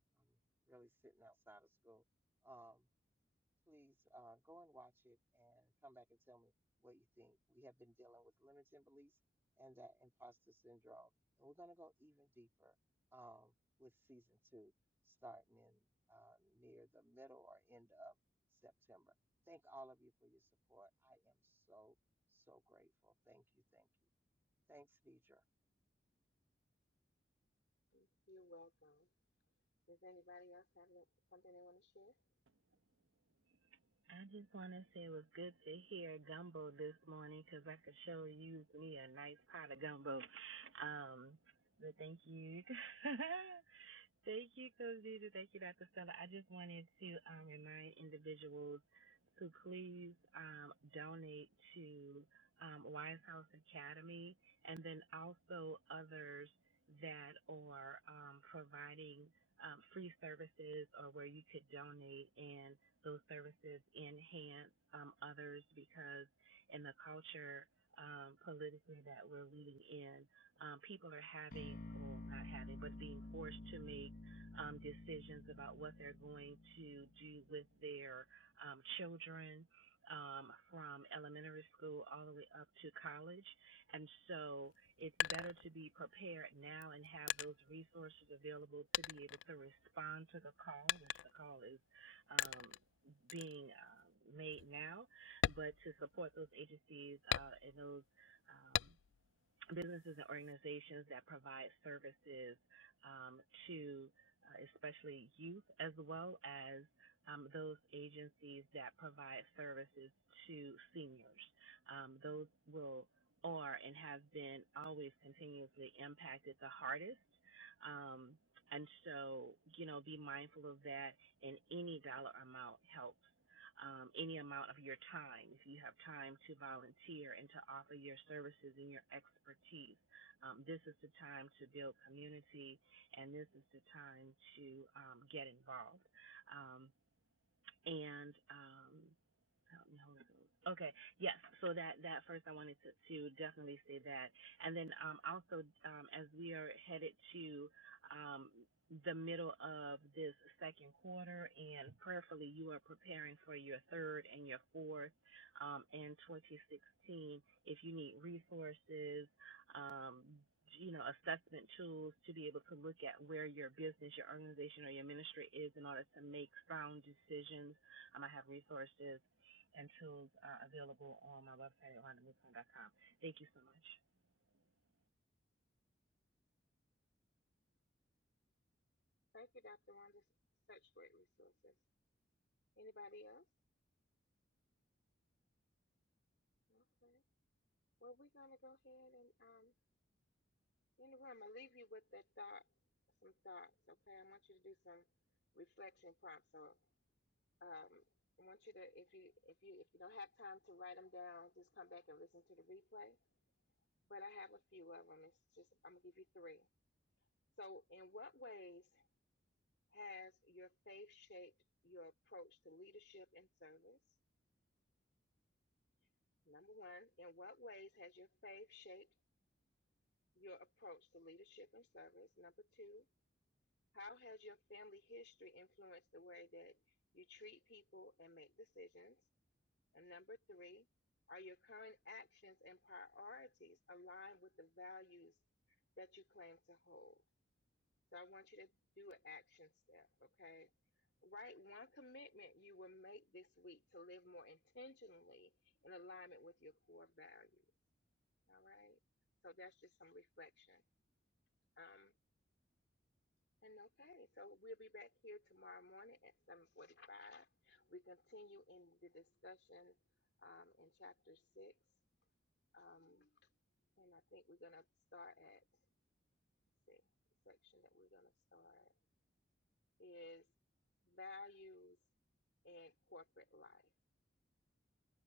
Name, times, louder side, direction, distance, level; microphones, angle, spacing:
voice 1, 0.7-2.0 2.4-2.9 3.7-6.5 6.8-9.2 9.6-11.1 11.4-12.8 13.1-13.5 13.8-14.7 15.0-18.1 18.5-19.1 19.5-22.0 22.3-23.9 24.7-25.4, right 1 dB, 10° right, 2.3 m, -61 dB
voice 2, 27.9-29.1 29.9-31.0 31.3-32.2 179.3-180.2 180.7-181.7 182.8-183.4 186.7-187.2 188.0-189.7 191.0-192.6 193.2-195.1 195.5-196.8 197.6-198.0 198.4-203.2 204.1-206.7 207.6-209.1 209.9-211.5 211.8-214.0 216.4-219.1 220.3-223.1 223.9-226.8 227.1-229.2 229.9-230.9 231.3-235.3 236.0-237.2 238.1-240.7 241.2-245.5 245.8-247.6 248.5-249.0 249.4-250.8 251.8-252.1 253.6-260.0 260.4-261.8 262.7-263.3 264.0-264.9 265.1-265.6 266.9-267.0 267.4-268.9 270.0-270.5 271.0-272.0 272.6-273.9, left 2 dB, 60° left, 3.3 m, -56 dB
voice 3, 34.1-41.4 41.8-56.5 56.9-59.3 59.6-62.8 63.0-67.7 67.9-92.8 93.0-99.0 99.6-113.1 113.4-118.4 118.7-123.1 123.5-136.9 137.6-139.1 139.7-174.0, right 4 dB, 85° right, 1.1 m, -50 dB
sound 1, 71.5-77.5, left 2 dB, 45° left, 1.0 m, -52 dB
sound 2, 84.7-86.2 86.8-88.6 88.9-90.1 90.9-91.5 92.4-92.9 93.3-93.6 94.0-94.1 94.5-94.7 95.3-96.5 97.3-98.0 98.7-99.3 99.7-100.5, left 11 dB, 75° left, 0.3 m, -41 dB
head